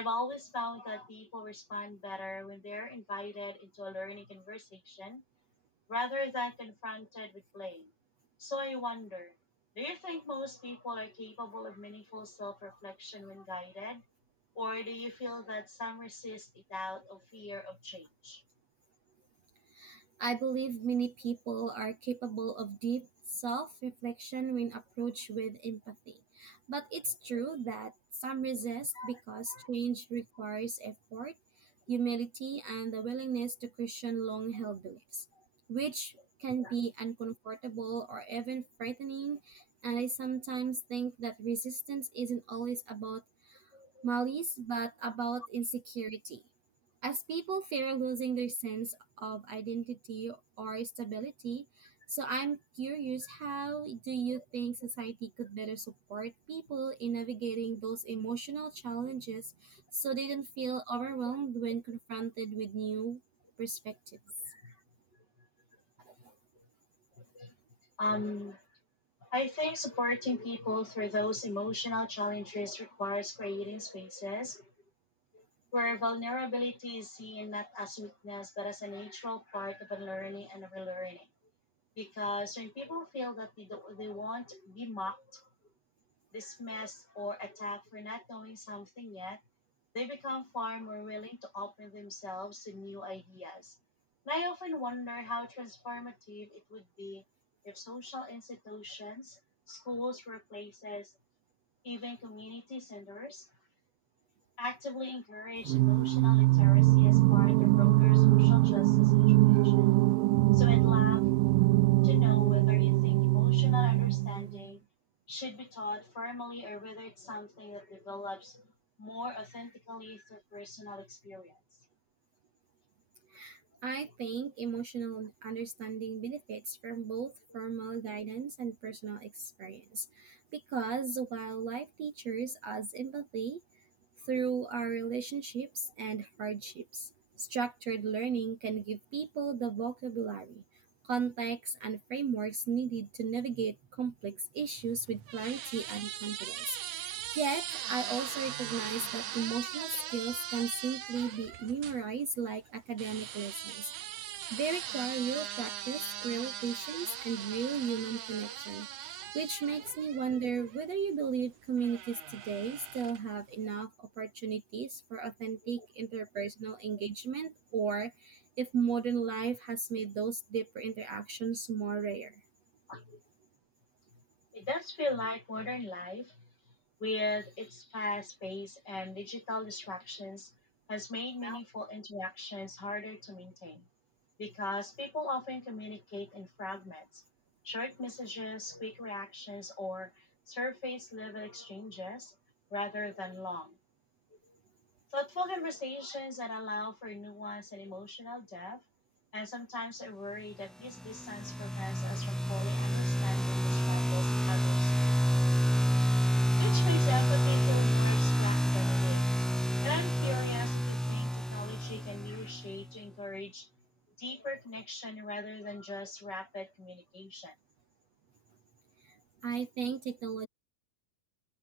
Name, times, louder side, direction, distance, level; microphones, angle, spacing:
voice 1, 0.0-5.2 5.9-7.9 8.4-9.3 9.8-14.0 14.5-18.4 27.0-27.5 28.9-29.2 29.5-29.7 34.1-34.6 35.8-35.9 36.2-36.3 36.6-36.9 39.3-39.4 43.7-44.1 47.8-47.9 53.2-53.4 54.3-54.4 60.1-60.2 61.2-61.3 64.4-64.7 67.2-67.5 68.0-68.6 69.2-74.7 75.3-75.4 75.7-81.3 82.0-85.5 86.3-89.4 89.9-93.7 94.2-97.2 97.6-99.4 99.7-101.1 101.8-103.5 104.6-110.0 110.5-111.3 112.0-114.8 115.3-118.7 119.0-121.6 124.1-124.2 148.2-148.7 158.7-158.8 159.2-159.3 159.7-160.0 165.6-165.9 172.9-173.2 174.5-176.5 177.0-180.5 180.9-183.8 184.4-187.2 187.6-192.3 192.7-193.8 194.5-194.6 195.1-198.8 199.3-205.2 206.6-209.3 209.8-213.7 214.2-217.5, left 2 dB, 25° left, 4.8 m, -39 dB
voice 2, 19.7-27.9 28.2-35.2 35.7-36.1 36.4-43.7 44.0-46.4 47.0-63.2 63.6-64.2 66.1-66.2 123.3-133.6 134.2-137.1 137.4-140.6 141.0-153.9 154.5-172.4 181.4-181.6 219.0-219.2 219.4-220.5, right 6 dB, 50° right, 2.8 m, -36 dB
Singing, 105.7-114.6, right 21 dB, 90° right, 2.0 m, -23 dB
sound 1, 144.6-152.0 153.0-160.9 161.8-163.4, right 13 dB, 65° right, 2.2 m, -40 dB
sound 2, 201.0-212.8, equal, ahead, 2.4 m, -28 dB
omnidirectional pair, 4.5 m